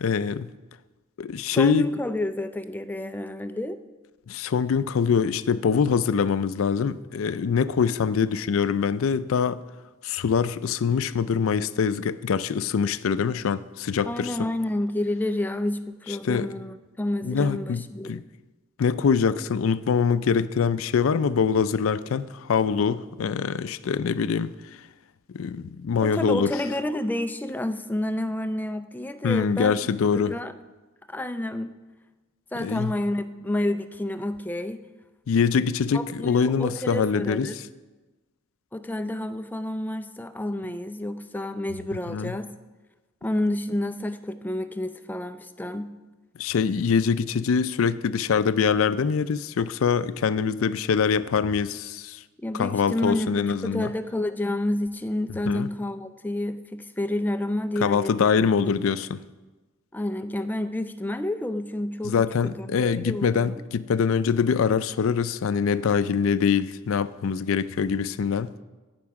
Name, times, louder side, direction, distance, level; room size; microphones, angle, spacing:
voice 1, 0.0-0.5 1.2-1.9 4.3-9.6 10.0-14.4 16.2-16.5 17.2-18.2 18.8-24.5 25.3-26.5 29.2-30.4 32.5-32.9 35.3-37.6 42.1-42.3 46.4-52.2 52.5-53.9 55.5-55.7 57.8-59.2 62.0-68.5, left 6 dB, 70° left, 0.4 m, -24 dB
voice 2, 1.5-3.8 14.1-18.2 26.0-29.8 30.1-30.6 31.1-31.7 32.5-34.8 35.9-37.5 38.7-42.5 43.2-45.9 52.4-58.3 59.9-62.2 62.4-63.6, left 1 dB, 10° left, 0.4 m, -29 dB
16.0 x 6.0 x 4.7 m
head